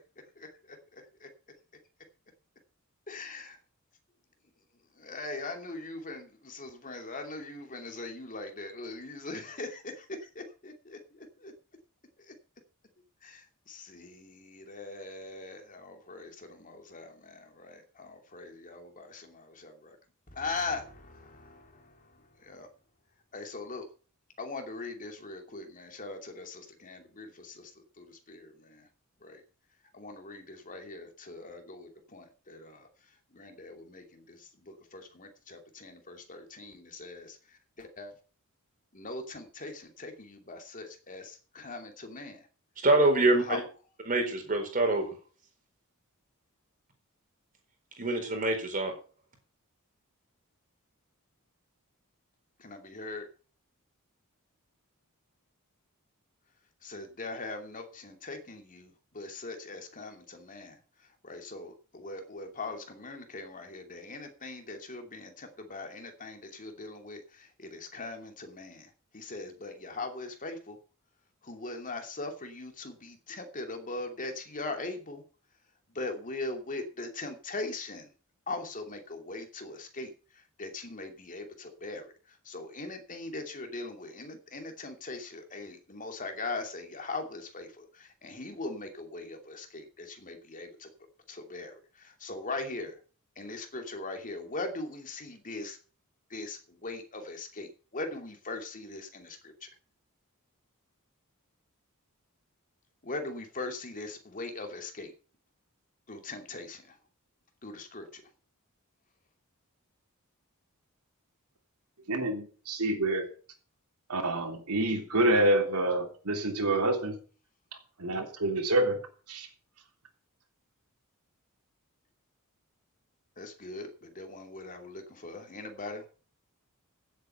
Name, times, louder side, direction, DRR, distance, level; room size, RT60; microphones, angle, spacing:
voice 1, 0.4-1.3 3.1-3.6 5.0-10.1 10.3-10.7 11.4-11.5 13.2-20.0 20.3-22.7 23.3-23.9 24.4-28.9 29.2-29.4 29.9-32.9 33.3-37.4 37.8-38.1 38.9-42.5 43.2-43.6 52.6-53.3 56.8-60.8 61.2-70.8 71.4-75.2 75.9-78.1 78.5-80.1 80.6-90.9 91.3-92.9 93.4-95.8 96.3-99.7 103.0-105.1 106.1-106.9 107.6-108.2 123.4-126.1, left 3 dB, 35° left, 5 dB, 2.7 m, -41 dB
voice 2, 42.8-43.4 44.1-45.2 48.0-48.9, right 2 dB, 40° right, 5 dB, 4.2 m, -25 dB
voice 3, 112.1-113.3 114.1-117.2 118.0-119.5, right 1 dB, 90° right, 3 dB, 3.2 m, -27 dB
16.0 x 8.1 x 5.7 m, 0.38 s
head